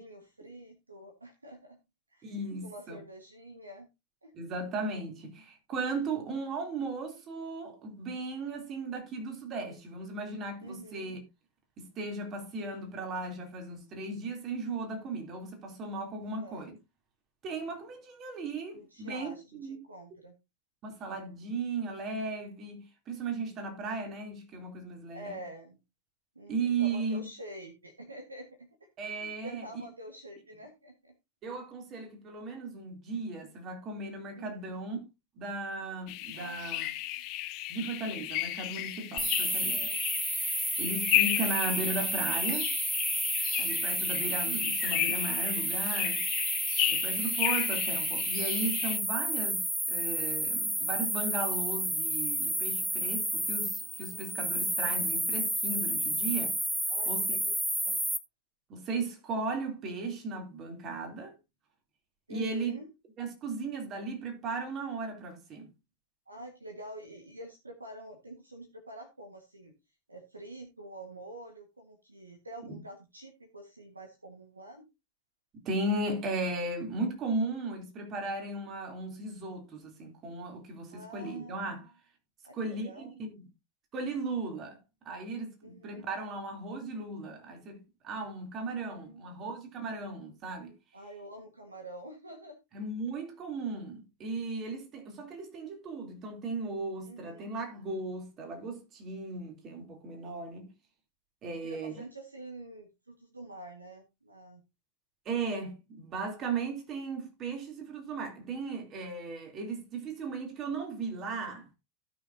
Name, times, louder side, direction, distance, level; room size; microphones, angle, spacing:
voice 1, 0.0-1.8 2.1-2.3 2.6-3.9 4.2-4.3 10.6-11.1 16.2-16.6 18.7-20.3 25.1-25.8 26.3-28.7 29.0-31.1 34.3-34.7 36.3-37.3 39.4-40.0 43.8-44.2 46.8-47.2 54.1-54.9 56.9-57.5 57.8-58.0 62.3-62.9 66.3-69.7 70.1-74.9 80.9-81.9 82.4-83.2 85.6-86.1 88.6-89.4 90.9-92.6 97.0-97.5 101.6-104.6, right 1 dB, 80° right, 1.6 m, -47 dB
voice 2, 2.2-3.0 4.3-11.2 11.8-16.8 17.4-19.8 20.8-25.4 26.5-27.3 29.0-29.7 31.4-35.0 35.4-36.9 37.7-39.8 40.8-42.7 43.6-46.3 46.9-56.6 57.1-57.4 58.7-61.3 62.3-62.8 63.2-65.7 72.7-72.8 75.6-82.0 82.5-83.4 83.9-84.8 85.0-90.7 92.7-100.7 101.4-102.0 105.2-111.7, right 3 dB, 30° right, 3.2 m, -36 dB
sound 1, 36.1-49.0, left 15 dB, 40° left, 1.0 m, -34 dB
sound 2, 39.2-58.2, right 1 dB, 5° right, 1.0 m, -31 dB
16.5 x 6.3 x 2.8 m
figure-of-eight pair, 90°, 0 cm